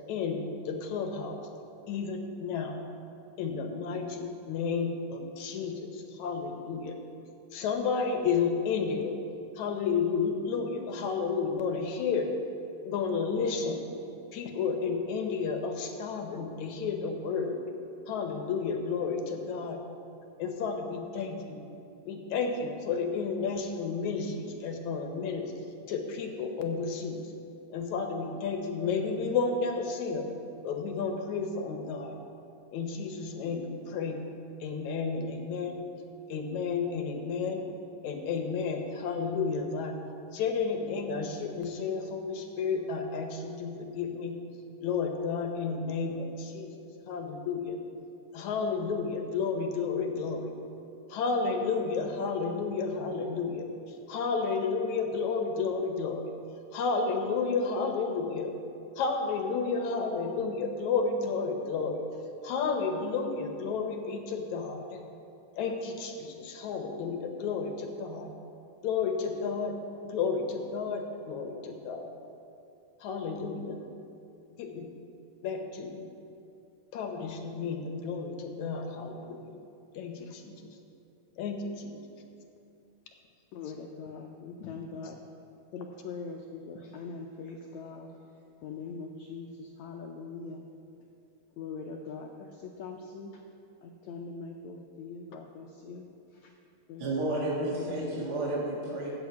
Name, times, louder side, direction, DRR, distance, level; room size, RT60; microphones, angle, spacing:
voice 1, 0.7-1.4 1.9-2.8 3.4-7.0 7.5-9.2 9.6-12.3 12.8-13.8 14.3-17.6 18.1-19.8 20.4-21.6 22.1-25.5 25.9-27.2 27.7-30.3 30.6-32.1 32.7-34.2 34.6-35.8 36.3-37.6 38.0-39.9 40.3-44.3 44.8-46.7 47.1-47.8 48.3-50.5 51.1-53.7 54.1-56.3 56.7-58.5 59.0-62.1 62.4-65.0 65.6-68.3 68.8-69.7 70.0-72.1 73.0-73.8 74.6-74.9 75.4-76.0 76.9-79.6 80.0-80.6 81.4-82.0 84.6-84.7, left 5 dB, 70° left, 4 dB, 1.9 m, -31 dB
voice 2, 83.5-85.2 85.7-88.1 88.6-90.6 91.6-93.3 93.8-96.0 96.4-96.5 96.9-97.4 97.7-98.4, left 4 dB, 90° left, 2 dB, 1.6 m, -42 dB
voice 3, 97.0-99.1, right 2 dB, 45° right, -6 dB, 2.1 m, -31 dB
13.5 x 5.1 x 8.3 m, 2.7 s
omnidirectional pair, 4.0 m